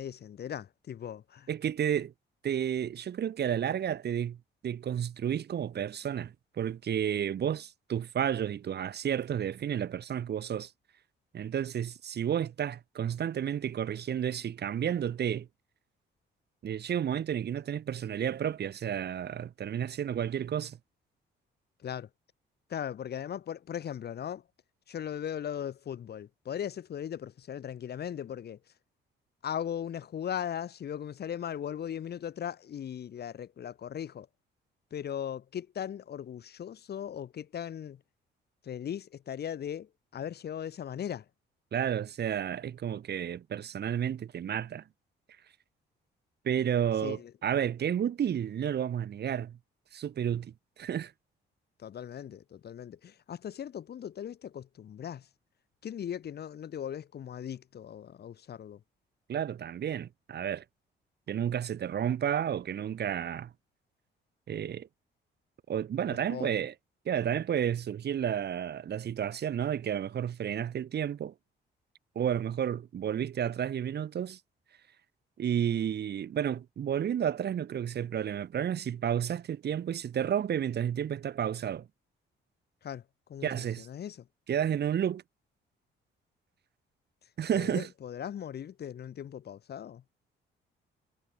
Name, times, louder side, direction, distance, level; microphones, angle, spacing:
voice 1, 0.0-1.5 21.8-22.1 22.7-24.4 24.9-28.6 29.4-34.3 34.9-38.0 38.6-41.2 47.0-47.3 51.8-55.3 55.8-58.8 66.3-66.6 82.8-83.0 83.3-84.3 87.5-90.0, left 9 dB, 55° left, 1.2 m, -38 dB
voice 2, 1.5-2.1 2.4-4.4 4.6-10.7 11.3-15.5 16.6-20.8 41.7-44.8 46.4-49.6 49.9-51.1 59.3-60.6 61.3-63.5 64.5-64.9 65.7-66.7 67.0-71.3 72.1-74.4 75.4-81.9 83.4-83.9 84.5-85.2 87.4-87.9, right 9 dB, 55° right, 1.6 m, -31 dB
cardioid pair, 90°, 20 cm